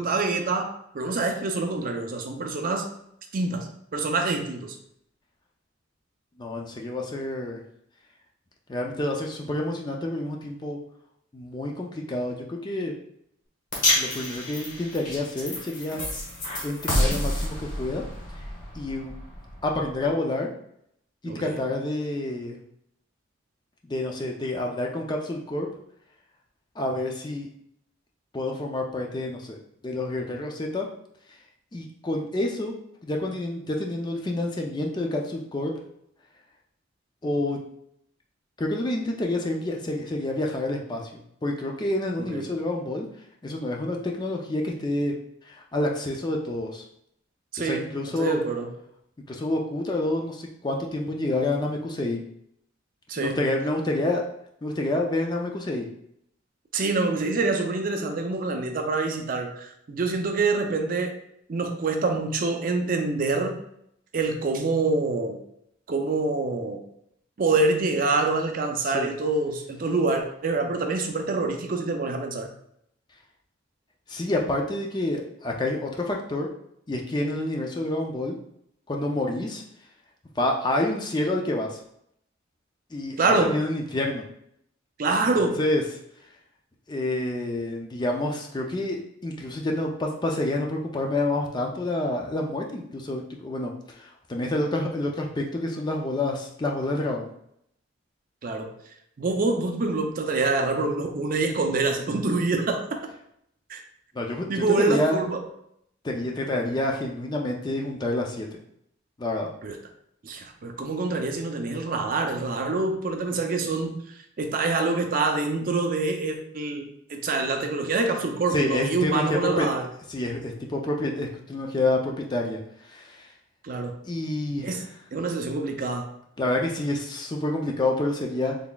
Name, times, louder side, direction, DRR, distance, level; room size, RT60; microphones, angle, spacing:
voice 1, 0.0-2.9 3.3-4.8 21.3-21.6 42.2-42.5 47.5-47.8 48.2-48.7 53.1-53.4 56.7-61.1 61.5-63.6 64.1-65.4 65.9-66.8 67.4-72.5 83.2-83.6 85.0-85.6 98.4-98.7 99.2-102.8 103.7-103.8 104.5-105.4 109.6-109.8 110.2-119.9 123.6-124.0 124.6-124.8 125.1-126.1, right 3 dB, 45° right, 4 dB, 0.4 m, -26 dB
voice 2, 6.4-7.6 8.7-10.8 11.3-12.9 14.0-16.0 16.6-18.0 18.7-19.1 19.6-20.5 21.2-22.6 23.9-25.7 26.8-27.5 28.3-29.6 29.8-30.9 31.7-32.7 33.0-35.7 37.2-37.6 38.6-41.1 41.4-43.1 43.4-45.1 45.4-46.8 47.6-48.4 49.3-52.2 53.2-54.2 54.6-55.9 68.8-69.1 74.1-76.5 76.9-78.4 78.9-79.6 80.4-81.8 82.9-84.2 85.4-85.8 86.9-97.3 104.1-105.2 106.0-108.5 109.2-109.5 118.5-119.7 120.1-123.3 124.0-124.8 126.4-128.6, left 1 dB, 20° left, 1 dB, 0.4 m, -28 dB
sound 1, 13.7-20.1, left 1 dB, 40° left, 1.0 m, -29 dB
3.9 x 3.4 x 2.3 m, 0.73 s
head